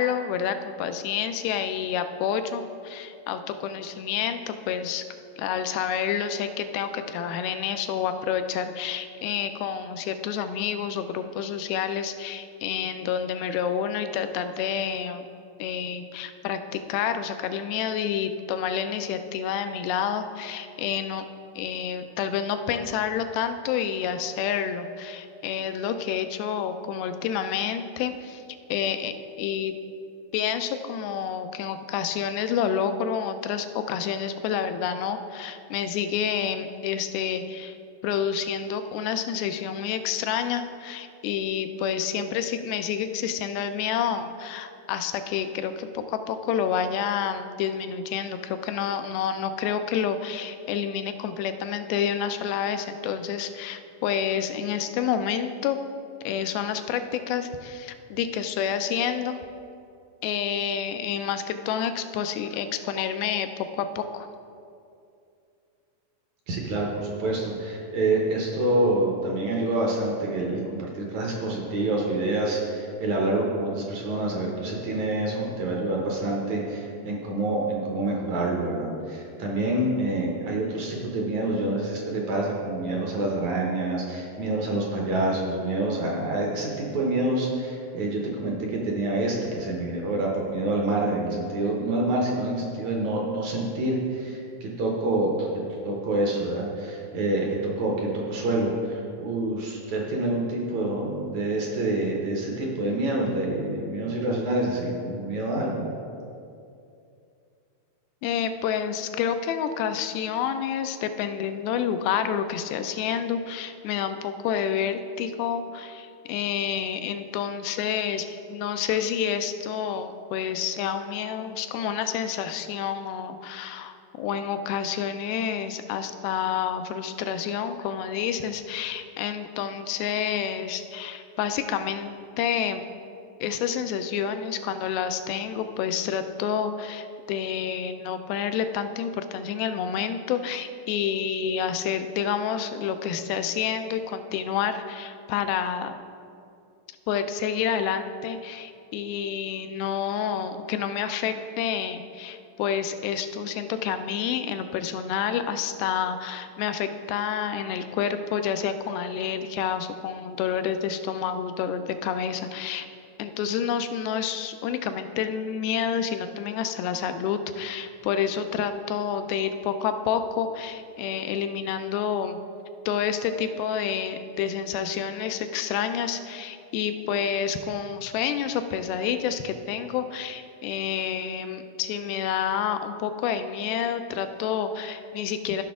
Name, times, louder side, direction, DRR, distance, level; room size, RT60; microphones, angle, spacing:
voice 1, 0.0-5.0 5.4-15.3 15.6-21.3 21.6-28.4 28.7-29.7 30.3-37.8 38.0-55.8 56.3-59.4 60.2-64.3 108.2-132.8 133.4-145.9 147.1-162.9 163.2-172.4 172.9-185.6, left 8 dB, 90° left, 9 dB, 2.4 m, -29 dB
voice 2, 66.5-95.5 95.8-97.5 97.8-105.8, right 2 dB, 65° right, -1 dB, 2.0 m, -27 dB
14.0 x 5.7 x 3.6 m, 2.5 s
omnidirectional pair, 4.2 m